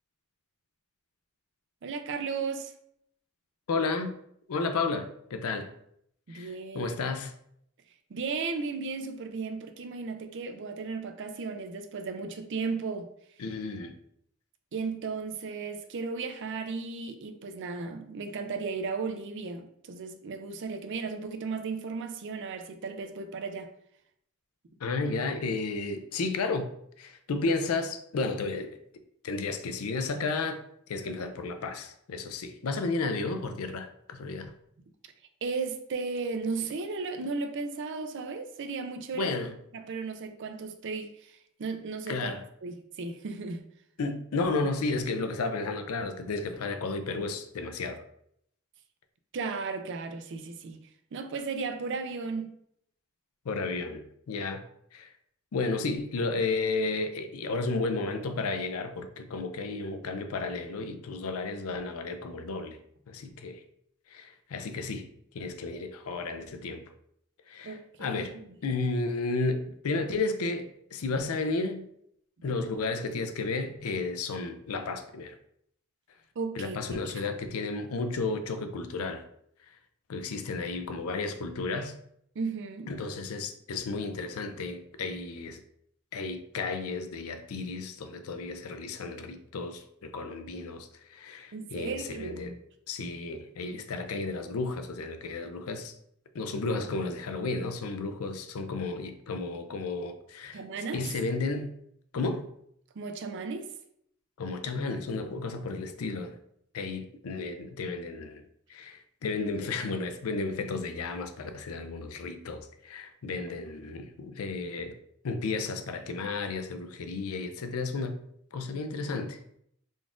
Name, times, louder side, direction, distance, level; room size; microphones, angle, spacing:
voice 1, 1.8-2.7 6.3-7.0 8.1-13.1 14.7-23.7 35.4-39.3 39.7-42.3 42.6-43.7 49.3-52.6 67.6-68.3 76.4-76.8 77.1-77.2 82.4-83.0 91.5-92.6 100.5-101.0 103.0-103.7, right 4 dB, 60° right, 0.4 m, -35 dB
voice 2, 3.7-4.1 4.5-5.7 6.3-7.3 13.4-14.0 24.8-26.7 27.0-28.8 29.2-30.6 30.9-34.5 39.1-39.5 42.1-42.4 44.0-48.0 53.5-54.6 54.9-55.1 55.5-62.8 63.1-63.6 64.1-65.1 65.3-66.8 67.5-68.4 68.6-71.9 72.4-75.4 76.6-79.2 80.1-81.9 82.9-85.6 86.1-92.5 92.9-95.9 96.3-100.6 100.9-101.7 102.1-102.5 104.4-106.4 106.7-108.4 108.7-115.0 115.2-118.2 118.5-119.4, left 3 dB, 85° left, 0.5 m, -33 dB
3.8 x 2.4 x 3.6 m
head